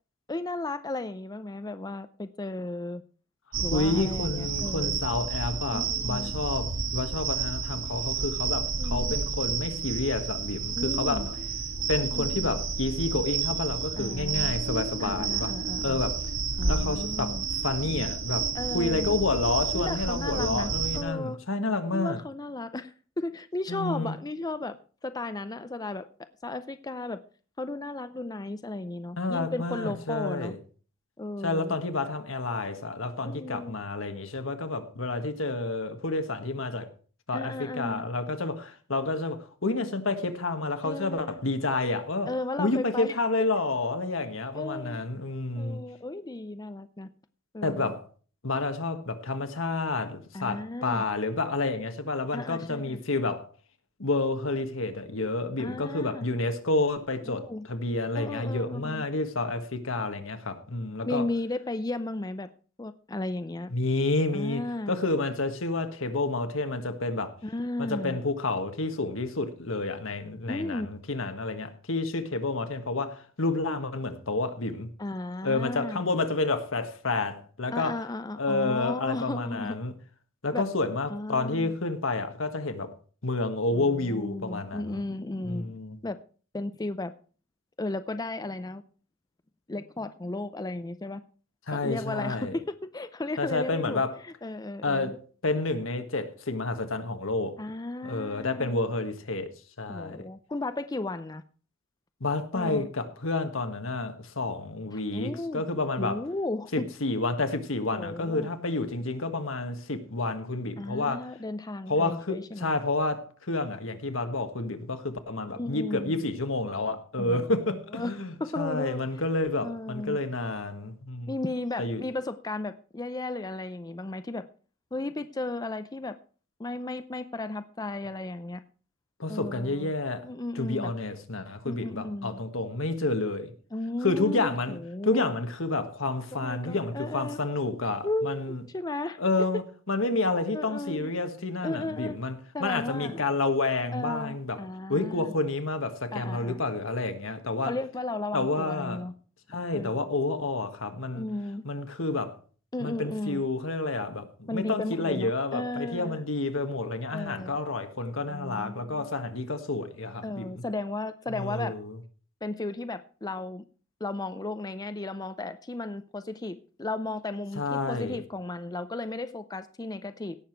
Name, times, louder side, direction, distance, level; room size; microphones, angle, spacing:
voice 1, 0.3-3.0 3.6-5.0 5.7-6.3 8.6-9.2 10.8-11.3 12.0-12.5 14.0-14.5 15.0-16.0 16.6-17.5 18.5-19.1 19.7-21.4 21.9-24.8 25.0-26.1 26.4-27.2 27.6-30.5 31.2-31.8 33.2-33.8 37.3-38.0 40.8-41.3 42.3-43.2 44.5-45.0 45.6-47.1 47.5-47.9 50.3-51.1 52.3-53.0 55.6-56.3 57.3-57.7 58.2-59.1 61.1-62.5 62.8-63.7 64.3-65.0 67.4-68.2 70.5-70.9 75.0-76.0 77.7-79.8 80.5-80.7 81.1-81.7 83.7-85.8 86.0-86.2 86.5-87.1 87.8-88.8 89.7-91.2 91.7-95.1 97.6-98.8 99.9-101.4 102.5-102.9 104.9-105.7 106.0-106.9 107.9-108.5 110.8-112.7 115.6-116.2 117.2-119.0 119.6-120.2 121.3-124.5 124.9-126.2 126.6-128.6 129.3-129.9 130.2-130.9 131.6-132.4 133.7-135.3 136.3-137.4 138.0-139.5 140.5-141.1 141.6-142.2 142.5-143.2 143.9-145.3 146.1-146.6 147.6-149.1 149.7-150.1 151.1-151.6 152.7-153.4 154.5-156.2 157.1-157.6 158.3-159.1 160.2-161.8 162.4-163.6 164.0-170.4, left 2 dB, 20° left, 0.5 m, -35 dB
sound 1, 3.5-21.0, right 5 dB, 75° right, 1.6 m, -31 dB
voice 2, 3.7-11.4 11.9-15.5 15.8-16.2 16.7-22.2 23.7-24.2 29.2-30.6 31.4-36.9 37.3-42.3 42.6-45.8 47.6-48.0 48.4-53.5 54.0-61.2 63.7-67.4 67.8-74.9 75.4-78.0 78.4-79.9 80.4-82.9 83.2-85.0 85.4-86.0 91.7-92.6 93.4-94.2 94.8-97.6 98.0-99.5 99.8-100.2 102.2-106.2 106.7-111.3 111.9-121.3 121.8-122.0 129.2-130.3 130.5-133.5 134.0-138.6 139.2-139.6 139.9-144.6 144.9-147.7 148.3-149.0 149.5-151.2 151.6-152.4 152.8-160.5 161.3-161.9 167.5-168.2, left 3 dB, 75° left, 1.5 m, -29 dB
17.0 x 7.0 x 4.5 m
head